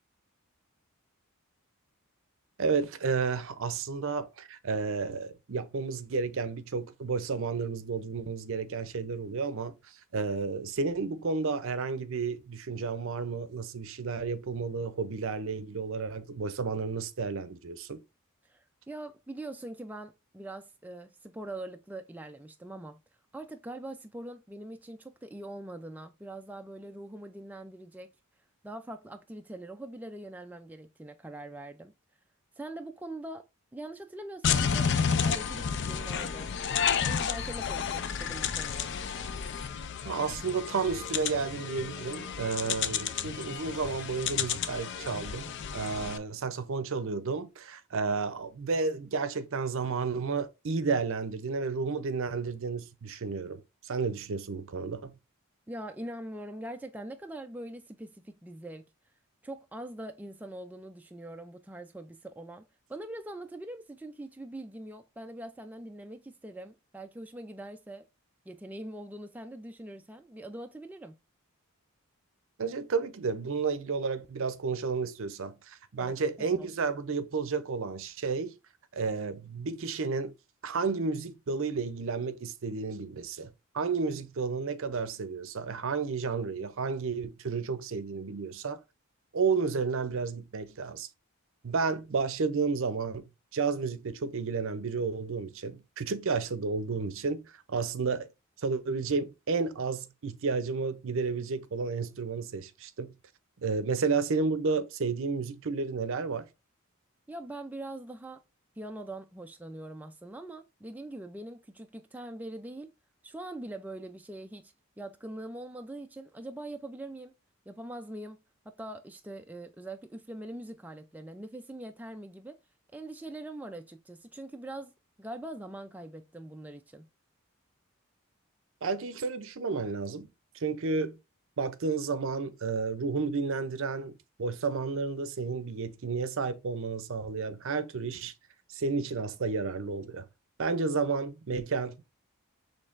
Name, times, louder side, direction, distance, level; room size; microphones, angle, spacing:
voice 1, 2.6-9.7 10.1-18.0 40.0-55.1 72.6-78.5 78.9-80.3 80.6-88.8 89.3-91.1 91.6-98.3 98.6-103.1 103.6-106.5 128.8-130.3 130.5-131.2 131.6-134.1 134.4-138.3 138.7-140.3 140.6-142.0, right 4 dB, 65° right, 0.6 m, -32 dB
voice 2, 18.4-23.0 23.3-28.1 28.6-31.9 32.6-33.5 33.7-36.5 37.1-38.9 55.7-58.8 59.4-68.1 68.5-71.2 76.0-76.7 107.3-108.4 108.8-112.9 113.2-117.3 117.7-118.4 118.7-122.6 122.9-124.9 125.2-127.1, right 1 dB, 5° right, 0.3 m, -43 dB
sound 1, 34.4-46.2, left 7 dB, 55° left, 0.5 m, -31 dB
6.3 x 3.2 x 2.5 m
head